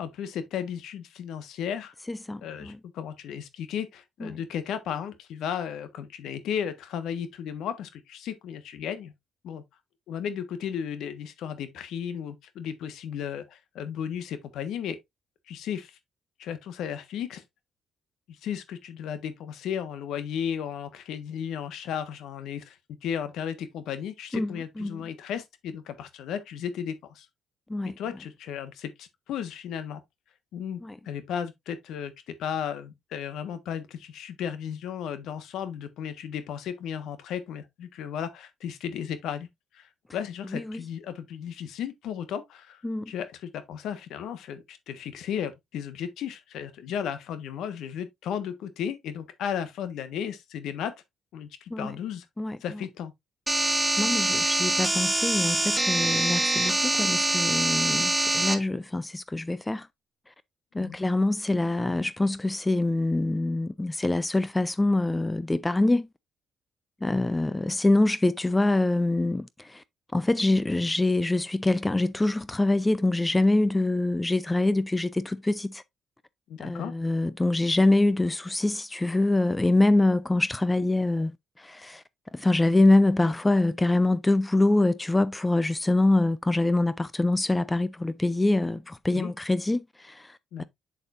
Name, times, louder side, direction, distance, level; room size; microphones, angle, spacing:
voice 1, 0.0-1.9 2.4-9.1 9.4-9.6 10.1-15.0 15.5-16.0 16.4-17.4 18.4-22.8 23.0-27.3 27.8-30.0 30.5-30.8 31.0-39.5 39.7-42.8 43.1-50.9 51.3-52.2 52.6-53.1 60.7-61.0 76.5-76.9 89.1-89.3 90.5-90.6, left 8 dB, 80° left, 1.3 m, -34 dB
voice 2, 2.1-2.8 4.2-4.3 24.3-25.0 27.7-27.9 30.8-31.0 40.5-40.8 42.8-43.1 51.7-51.9 52.4-52.8 53.6-59.9 60.7-66.1 67.0-69.8 70.1-75.8 76.6-82.0 82.3-90.6, left 2 dB, 15° left, 0.5 m, -25 dB
sound 1, 53.5-58.6, right 1 dB, 10° right, 1.9 m, -24 dB
7.2 x 7.0 x 2.5 m
cardioid pair, 90°, 0 cm